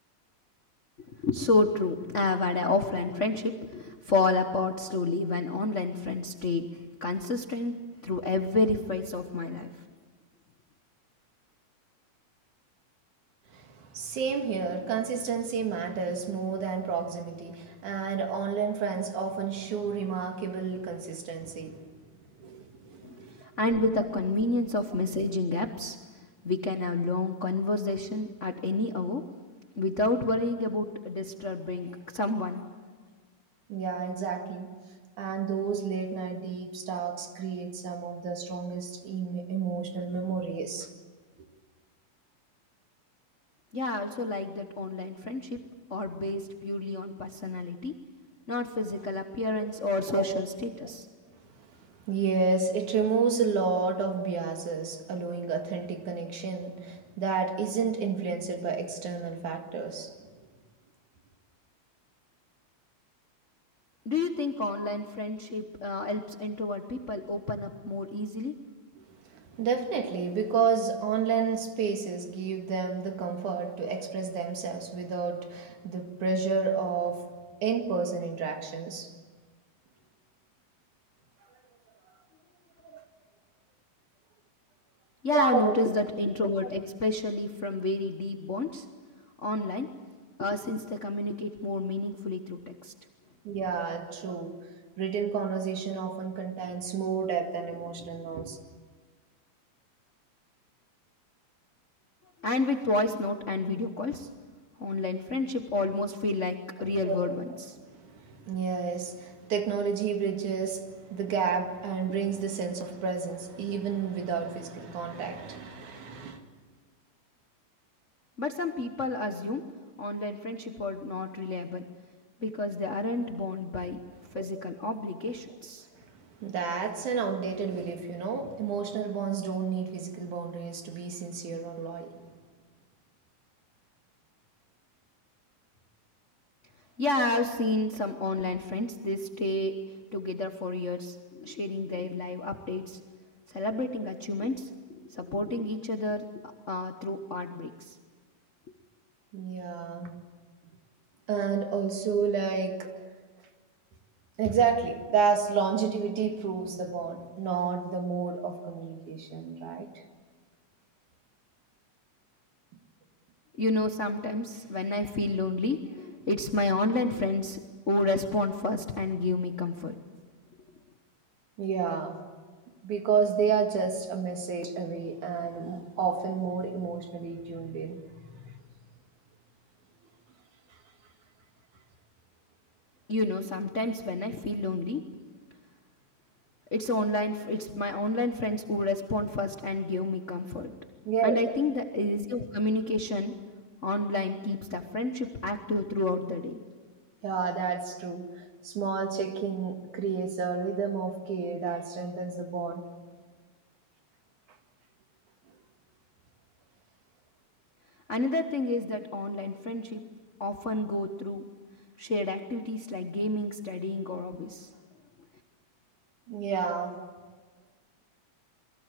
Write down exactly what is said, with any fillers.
So true. I've had an offline friendship fall apart slowly when online friends stayed consistent through every phase of my life. Same here, consistency matters more than proximity, and online friends often show remarkable consistency. And with the convenience of messaging apps, we can have long conversation at any hour without worrying about disturbing someone. Yeah, exactly. And those late night deep talks create some of the strongest em- emotional memories. Yeah, I also like that online friendship are based purely on personality, not physical appearance or social status. Yes, it removes a lot of biases, allowing authentic connection that isn't influenced by external factors. Do you think online friendship uh, helps introvert people open up more easily? Definitely, because online spaces give them the comfort to express themselves without the pressure of in person interactions. Yeah, I've noticed that introvert, especially from very deep bonds online, uh, since they communicate more meaningfully through text. Yeah, true. Written conversation often contains more depth and emotional notes. And with voice note and video calls, online friendship almost feel like real world ones. Yes, technology bridges the gap and brings the sense of presence even without physical contact. But some people assume online friendship are not reliable because they aren't bound by physical obligations. That's an outdated belief, you know. Emotional bonds don't need physical boundaries to be sincere or loyal. Yeah, I've seen some online friends, they stay together for years, sharing their live updates, celebrating achievements, supporting each other uh, through heartbreaks. Yeah. And also, like, exactly, that's longevity proves the bond, not the mode of communication, right? You know, sometimes when I feel lonely, it's my online friends who respond first and give me comfort. Yeah, because they are just a message away and often more emotionally tuned in. You know, sometimes when I feel lonely, it's online it's my online friends who respond first and give me comfort. And I Yes. think the ease of communication online keeps the friendship active throughout the day. Yeah, that's true. Small checking creates a rhythm of care that strengthens the bond. Another thing is that online friendship often go through shared activities like gaming, studying, or hobbies. Yeah,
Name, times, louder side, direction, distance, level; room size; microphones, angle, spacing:
voice 1, 1.1-9.7 23.0-23.2 23.6-26.0 26.4-29.2 29.8-32.6 43.7-45.6 45.9-47.9 48.5-50.5 50.8-51.1 64.0-68.5 85.2-88.8 89.4-89.9 90.4-92.9 102.4-104.3 104.8-107.7 118.4-119.6 120.0-121.8 122.4-124.0 124.3-125.9 137.0-139.7 140.1-143.0 143.5-144.7 145.0-146.2 146.7-147.9 163.6-167.6 167.9-169.9 183.1-185.0 186.7-190.7 191.2-193.3 193.8-196.5 208.1-210.0 210.4-211.4 212.0-214.7, left 2 dB, 75° left, 0.6 m, -30 dB
voice 2, 13.5-21.9 22.2-23.4 33.7-34.7 35.2-40.9 49.6-49.7 50.1-50.2 50.8-50.9 52.0-60.1 69.3-77.3 77.6-79.1 82.9-83.0 85.3-85.7 93.4-94.5 95.0-98.6 106.8-107.3 107.9-116.4 124.3-124.5 126.0-126.1 126.4-132.2 137.2-137.4 149.3-150.2 151.3-153.0 154.4-160.0 171.6-172.2 172.8-178.0 178.3-178.6 191.0-191.4 197.2-202.8 216.3-217.0, right 6 dB, 85° right, 3.5 m, -30 dB
28.5 x 22.5 x 7.6 m
omnidirectional pair, 3.4 m